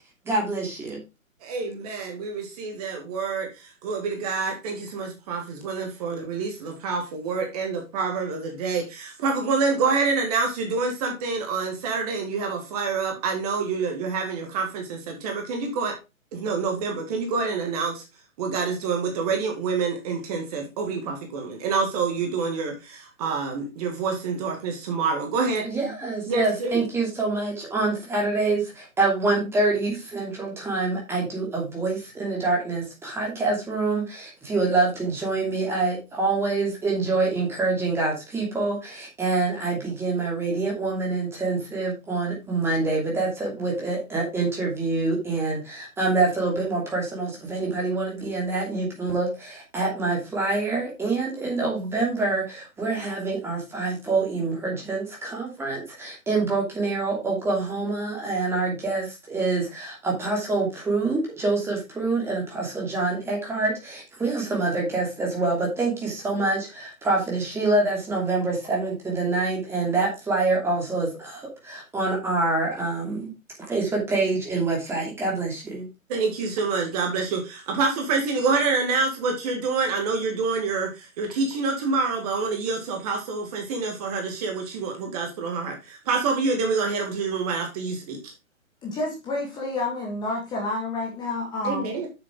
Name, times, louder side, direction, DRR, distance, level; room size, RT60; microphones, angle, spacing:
voice 1, 0.2-1.0 25.6-73.3 73.7-75.9, right 3 dB, 5° right, -2 dB, 2.7 m, -26 dB
voice 2, 1.4-16.0 16.3-18.0 18.4-25.9 26.3-26.8 76.1-88.3 91.6-92.1, right 4 dB, 30° right, 3 dB, 2.0 m, -27 dB
voice 3, 88.8-91.9, left 2 dB, 10° left, -3 dB, 1.7 m, -29 dB
8.3 x 6.9 x 3.6 m, 0.25 s
figure-of-eight pair, 135°, 41 cm